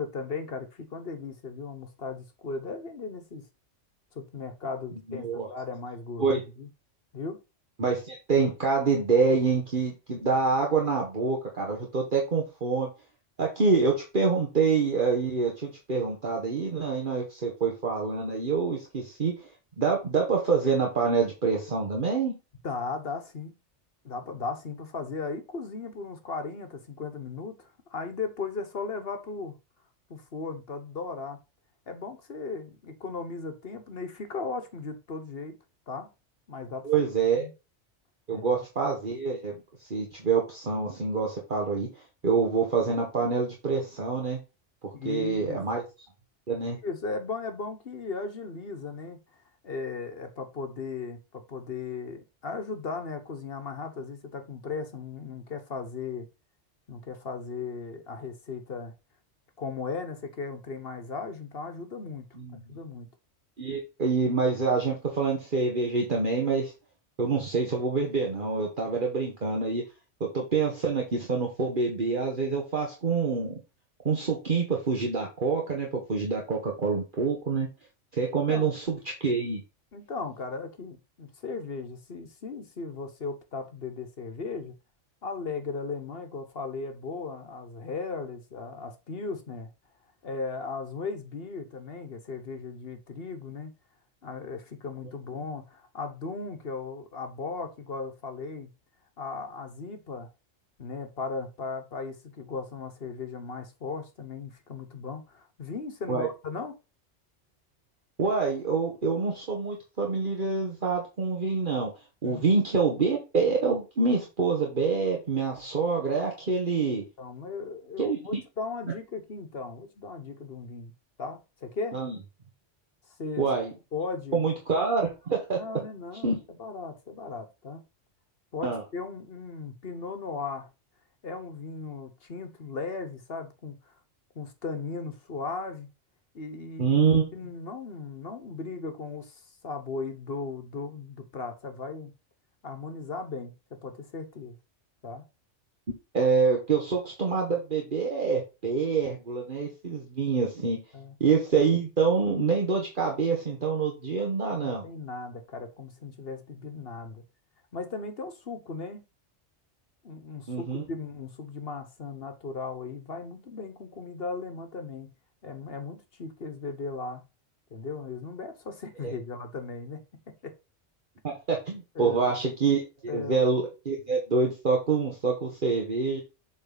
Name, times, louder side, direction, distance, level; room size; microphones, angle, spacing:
voice 1, 0.0-3.4 4.1-6.7 7.1-7.4 22.6-23.5 24.0-29.6 30.1-31.4 31.9-35.6 35.9-36.1 36.5-37.0 37.4-37.5 38.3-38.4 44.9-45.6 46.8-49.2 49.6-56.3 56.9-58.9 59.6-62.3 62.7-63.1 78.5-78.8 79.9-84.7 85.2-89.7 90.2-93.7 94.2-98.7 99.2-100.3 100.8-106.8 112.2-112.5 117.2-120.9 121.2-122.0 123.2-123.5 123.9-124.4 125.6-127.8 128.5-130.7 131.2-133.9 134.3-135.9 136.3-136.9 137.3-142.1 142.6-144.6 145.0-145.2 150.9-151.1 154.5-157.2 157.7-159.0 160.0-165.1 165.4-167.2 167.7-170.0 170.3-170.5 171.9-172.3 173.1-173.4, left 4 dB, 55° left, 1.4 m, -37 dB
voice 2, 5.1-5.5 6.2-6.4 7.8-12.9 13.4-19.5 19.8-22.3 36.8-37.4 38.3-39.5 39.8-41.9 42.2-44.4 45.0-45.8 46.5-46.8 62.4-62.6 63.6-66.7 67.2-69.8 70.3-73.6 74.0-77.7 78.1-79.6 106.1-106.3 108.2-111.9 112.2-117.0 118.0-118.4 121.9-122.2 123.4-123.7 124.3-125.6 126.2-126.4 128.6-128.8 136.8-137.2 146.1-150.8 151.2-154.8 160.5-160.8 169.0-169.1 171.2-172.8 173.1-176.2, right 4 dB, 45° right, 1.5 m, -26 dB
8.0 x 4.0 x 4.0 m
omnidirectional pair, 1.2 m